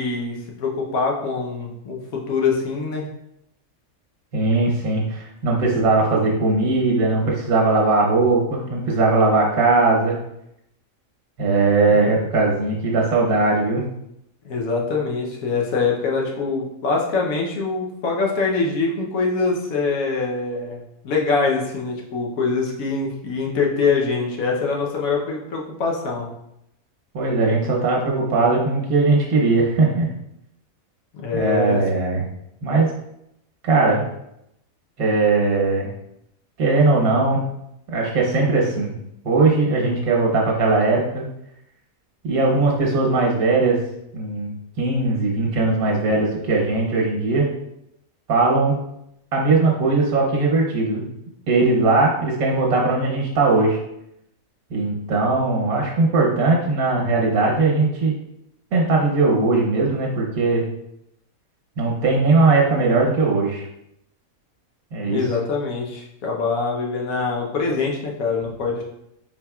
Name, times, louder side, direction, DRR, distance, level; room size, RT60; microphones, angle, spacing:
voice 1, 0.0-3.1 11.9-12.1 14.4-26.3 31.1-31.8 65.1-68.8, left 4 dB, 80° left, -1 dB, 1.2 m, -24 dB
voice 2, 4.3-10.2 11.4-13.8 27.1-30.1 31.4-32.2 32.6-32.9 33.6-34.1 35.0-35.9 36.6-37.4 37.9-38.9 39.2-41.3 42.2-43.8 44.1-44.5 44.8-47.5 48.3-48.8 49.3-51.0 51.5-53.8 54.7-58.1 58.7-60.6 61.8-63.6 64.9-65.2, right 3 dB, 85° right, -2 dB, 1.4 m, -19 dB
4.2 x 3.8 x 2.3 m, 0.81 s
omnidirectional pair, 1.5 m